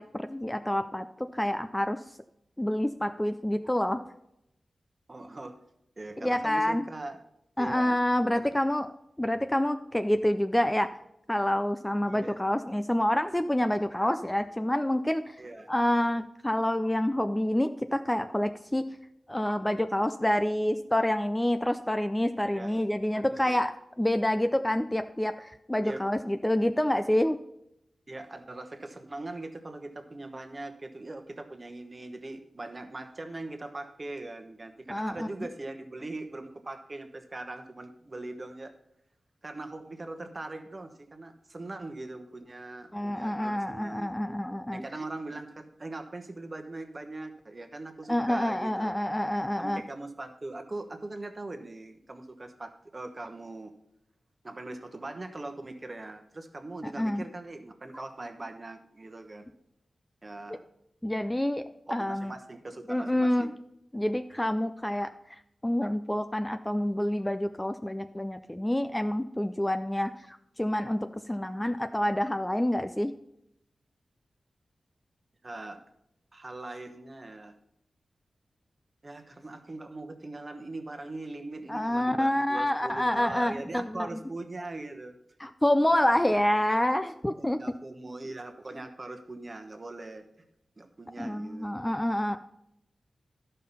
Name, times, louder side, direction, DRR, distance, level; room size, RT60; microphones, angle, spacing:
voice 1, 0.0-2.0 2.6-4.0 6.2-6.8 7.6-8.9 9.2-10.9 11.3-15.4 15.7-18.9 19.3-23.7 24.0-27.4 34.9-35.3 42.9-44.8 48.1-49.8 56.8-57.2 61.0-61.6 61.9-62.3 62.9-63.5 63.9-73.1 81.7-84.1 85.4-87.6 91.2-92.4, left 1 dB, 10° left, 9 dB, 0.4 m, -27 dB
voice 2, 5.1-5.6 6.0-7.2 7.6-8.0 8.3-8.6 12.1-12.4 15.4-15.7 22.5-22.8 23.3-23.6 25.8-26.0 28.1-38.8 39.4-44.1 44.7-48.9 49.6-53.7 54.4-59.5 60.2-60.6 61.9-63.5 75.4-75.8 76.3-77.5 79.0-85.2 86.3-86.4 87.4-90.3 90.8-91.8, right 2 dB, 30° right, 6 dB, 1.1 m, -41 dB
12.0 x 5.6 x 5.5 m, 0.81 s
wide cardioid pair, 115°, 0 cm